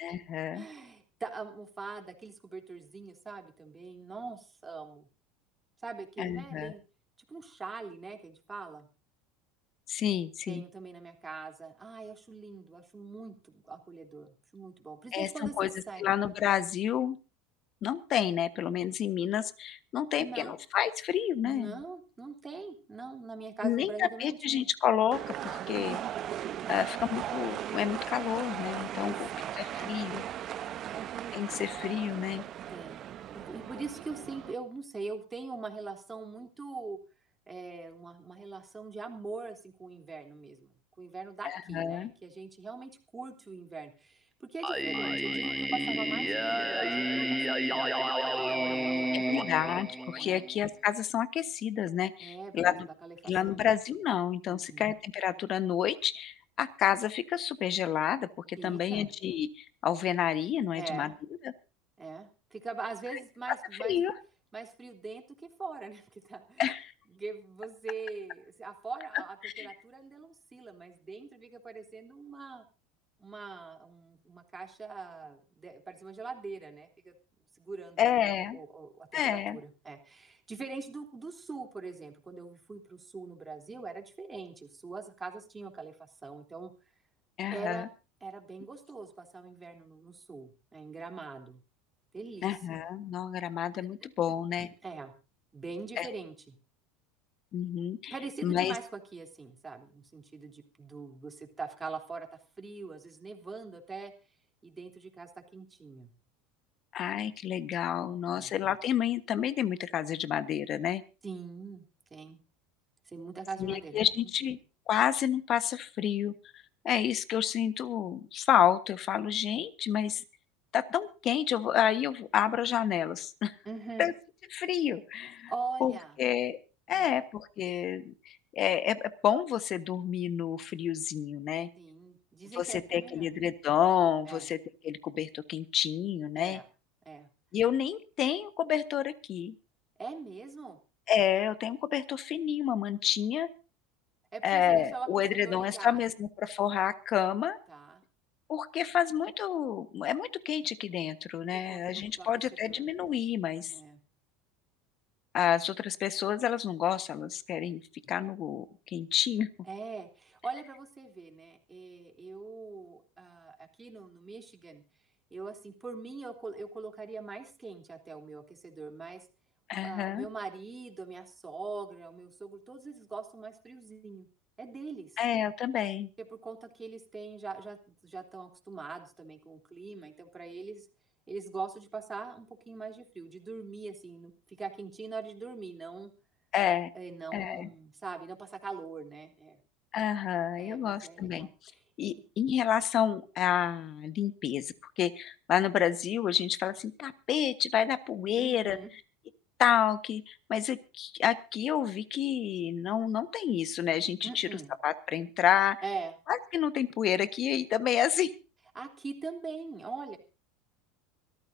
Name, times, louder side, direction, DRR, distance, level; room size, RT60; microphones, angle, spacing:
voice 1, 0.0-0.7 6.2-6.7 9.9-10.6 15.1-15.7 16.0-17.2 17.8-21.8 23.6-26.0 26.7-29.3 29.6-30.2 31.3-32.4 41.4-42.1 49.1-52.9 53.2-61.1 61.4-61.5 63.8-64.1 66.6-66.9 69.4-69.7 78.0-78.6 79.1-79.6 87.4-87.9 92.4-94.7 96.0-96.1 97.5-98.1 98.4-98.8 106.9-111.0 113.6-114.6 114.9-116.3 116.8-120.2 120.7-123.5 124.0-124.1 124.5-125.5 125.8-125.9 126.2-126.6 126.9-131.7 132.5-134.6 134.8-136.6 137.5-139.5 141.1-143.5 144.4-147.6 148.5-153.7 155.3-157.8 158.1-159.5 169.7-170.3 175.2-176.1 186.5-186.9 187.3-187.7 189.9-191.5 192.0-198.8 199.6-204.5 204.8-205.8 206.3-208.3, left 10 dB, 45° left, 13 dB, 1.3 m, -30 dB
voice 2, 0.5-5.1 5.8-6.8 7.3-8.9 10.5-16.0 20.2-20.6 21.4-24.7 26.6-26.9 29.0-29.8 30.8-31.1 32.7-33.0 33.3-37.0 37.5-47.8 48.4-49.5 50.2-50.4 52.2-52.5 53.0-53.6 54.5-54.8 58.6-59.1 60.8-61.2 62.0-64.0 64.5-66.6 67.1-72.6 73.2-77.1 77.5-86.7 87.5-87.9 88.2-91.6 92.1-92.5 94.6-95.1 95.5-96.6 98.1-102.3 102.6-104.1 104.6-106.1 108.1-108.5 111.2-111.9 112.1-112.4 113.1-114.1 123.7-124.1 125.5-126.1 126.9-127.1 131.8-133.3 134.3-134.5 136.4-136.6 137.1-137.3 140.0-140.8 144.3-146.0 147.7-148.0 151.5-152.3 152.7-152.9 153.6-154.0 159.7-164.8 165.3-169.3 169.8-174.3 174.6-175.1 176.2-177.8 178.0-180.9 181.3-184.3 184.6-186.1 186.9-189.6 190.6-191.5 198.4-198.9 204.2-204.7 205.8-206.1 208.8-210.2, right 4 dB, 20° right, 3 dB, 3.4 m, -42 dB
sound 1, 25.1-34.5, right 11 dB, 45° right, 0.9 m, -38 dB
Singing, 44.6-50.6, right 1 dB, 5° right, 1.2 m, -31 dB
24.5 x 14.0 x 2.7 m, 0.31 s
hypercardioid pair, 95°, 0 cm